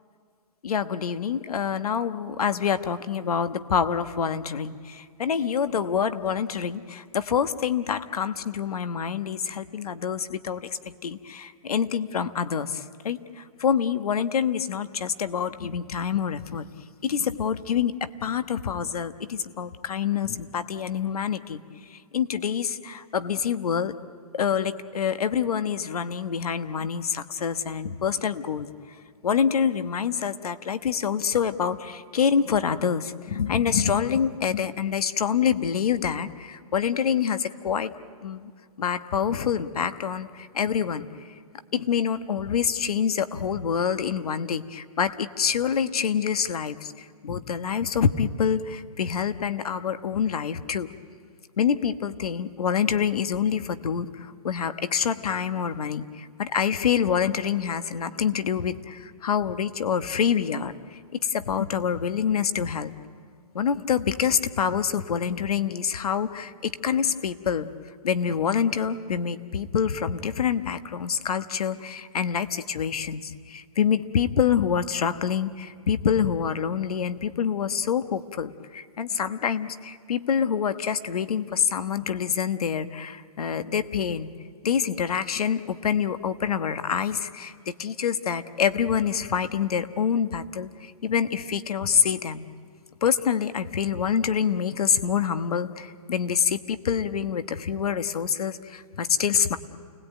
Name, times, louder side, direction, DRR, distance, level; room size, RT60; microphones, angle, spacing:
voice 1, 0.6-10.7 11.0-16.6 17.0-21.6 21.9-23.9 24.3-28.7 29.2-37.9 38.2-38.5 38.8-41.1 41.7-50.9 51.6-62.9 63.5-67.7 68.0-84.3 84.6-92.5 93.0-99.6, left 7 dB, 70° left, 11 dB, 1.4 m, -26 dB
29.0 x 20.0 x 9.3 m, 2.2 s
hypercardioid pair, 170°, 20 cm